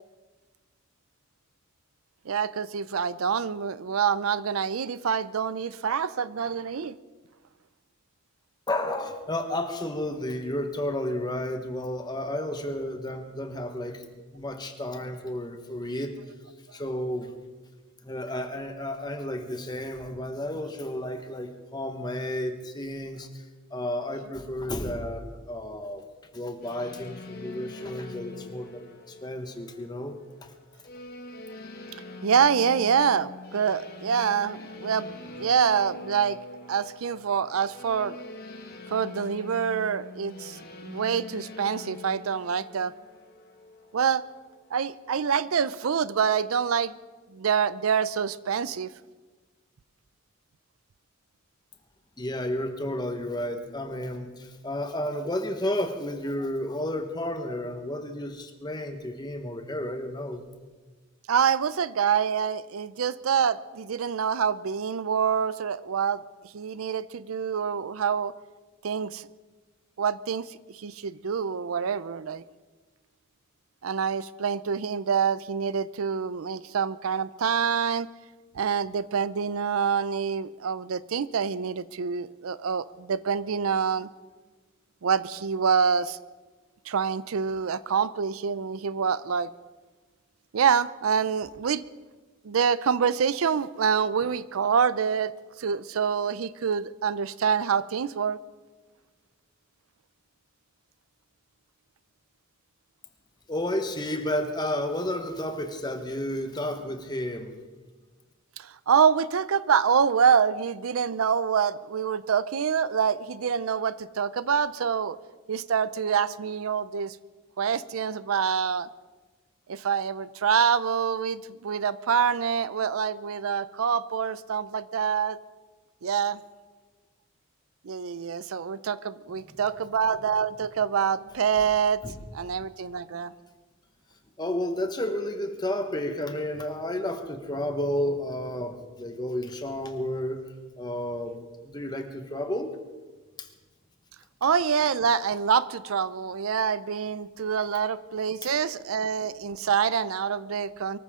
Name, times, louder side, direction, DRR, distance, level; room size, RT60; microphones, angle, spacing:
voice 1, 2.3-6.9 32.2-36.4 36.7-38.2 38.9-42.9 43.9-44.2 44.7-47.0 47.3-48.9 61.3-66.2 66.5-68.3 68.8-69.3 70.0-72.4 73.8-78.1 78.5-84.1 85.0-86.2 86.9-89.5 90.5-91.8 92.4-95.3 95.6-98.4 108.6-115.2 115.5-117.2 117.6-118.9 119.7-125.4 126.0-126.4 127.8-132.0 132.3-133.3 144.4-151.0, right 7 dB, 85° right, 17 dB, 0.5 m, -26 dB
voice 2, 8.7-16.1 16.7-17.3 18.0-26.0 26.3-28.8 29.1-30.5 52.2-60.4 103.5-107.5 132.0-132.2 134.4-140.4 140.8-142.8 143.4-143.5 148.4-148.5, left 1 dB, 20° left, 6 dB, 1.3 m, -32 dB
sound 1, 26.6-44.7, left 2 dB, 50° left, 1.8 m, -44 dB
23.5 x 14.5 x 3.7 m, 1.3 s
head